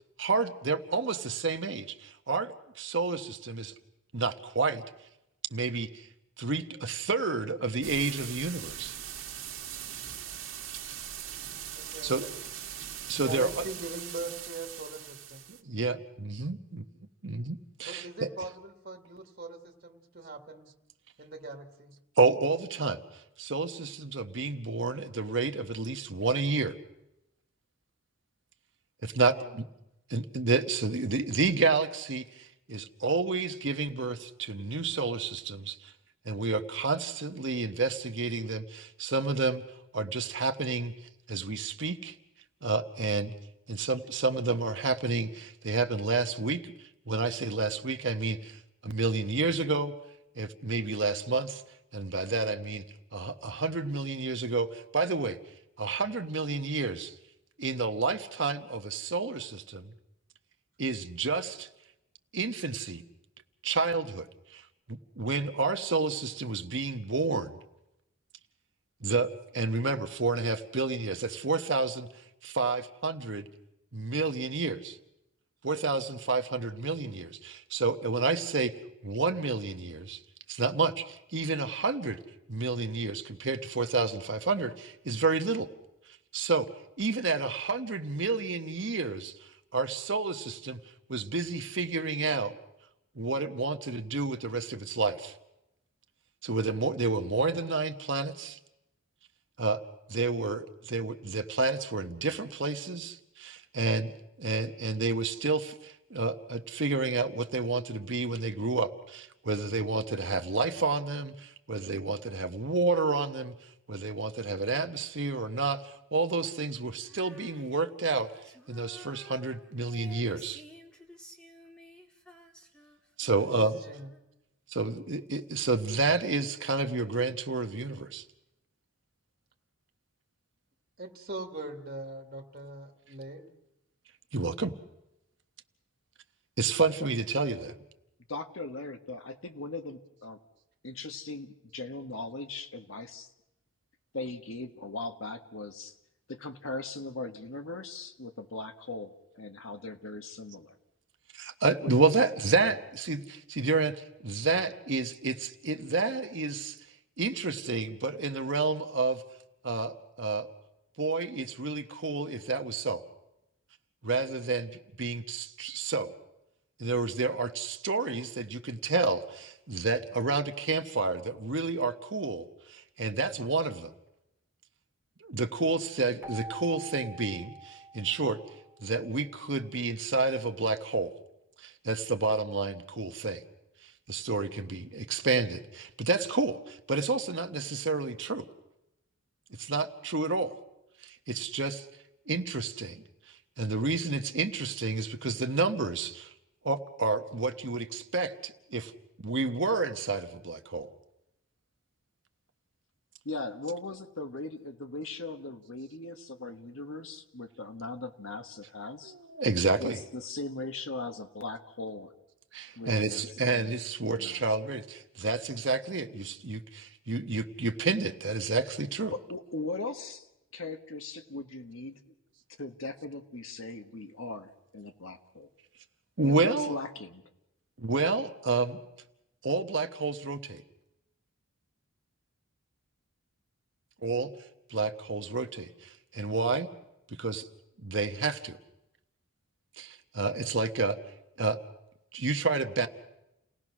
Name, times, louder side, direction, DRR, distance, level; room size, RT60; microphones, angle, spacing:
voice 1, 0.2-3.7 4.1-4.8 5.5-6.1 6.4-9.0 12.0-12.2 13.1-13.6 15.6-16.8 17.2-18.3 22.2-23.0 23.4-26.7 29.0-29.6 30.1-35.9 36.2-39.6 39.9-40.9 41.3-42.1 42.6-43.3 43.7-46.7 47.1-49.9 50.4-51.6 51.9-52.8 53.1-55.4 55.8-57.1 57.6-59.9 60.8-61.7 62.3-63.0 63.6-64.3 64.5-64.6 64.9-67.6 69.0-72.1 72.4-73.5 73.9-75.0 75.6-78.7 79.0-80.2 80.5-82.2 82.5-85.7 86.3-86.7 87.0-90.8 91.1-92.5 93.1-95.3 96.4-98.6 99.6-99.8 100.1-104.1 104.4-113.5 113.9-118.3 118.7-120.6 123.2-123.8 124.7-128.2 134.3-134.7 136.6-137.7 151.3-156.8 157.2-159.2 159.6-160.5 161.0-163.0 164.0-166.1 166.8-173.9 175.2-178.4 178.8-181.1 181.6-183.4 184.1-188.4 189.6-190.5 191.0-191.9 192.3-193.0 193.6-196.3 196.6-198.9 199.2-200.9 209.0-210.0 212.5-219.1 226.2-226.7 227.8-228.8 229.4-230.6 234.0-234.3 234.7-236.7 237.2-237.5 237.8-238.6 239.8-241.0 241.4-241.6 242.1-242.9, right 3 dB, 65° right, 8 dB, 1.1 m, -30 dB
sound 1, 7.8-15.6, right 10 dB, 80° right, 1.7 m, -41 dB
voice 2, 11.7-12.3 13.1-15.5 17.8-20.7 21.2-21.9 29.2-29.5 123.4-124.1 131.0-133.4, right 2 dB, 50° right, 4 dB, 2.1 m, -41 dB
Female singing, 117.1-124.4, left 1 dB, 5° left, 1.8 m, -54 dB
voice 3, 138.3-140.4 140.8-143.3 144.1-145.9 146.3-150.7 151.8-151.9 203.2-209.1 209.8-212.1 212.8-213.2 213.5-213.8 214.1-214.4 219.1-220.3 220.5-222.0 222.6-225.5 226.2-227.2, left 3 dB, 85° left, 8 dB, 1.5 m, -39 dB
Keyboard (musical), 176.2-178.8, right 2 dB, 10° right, 1.4 m, -45 dB
29.5 x 18.0 x 6.2 m, 0.88 s
head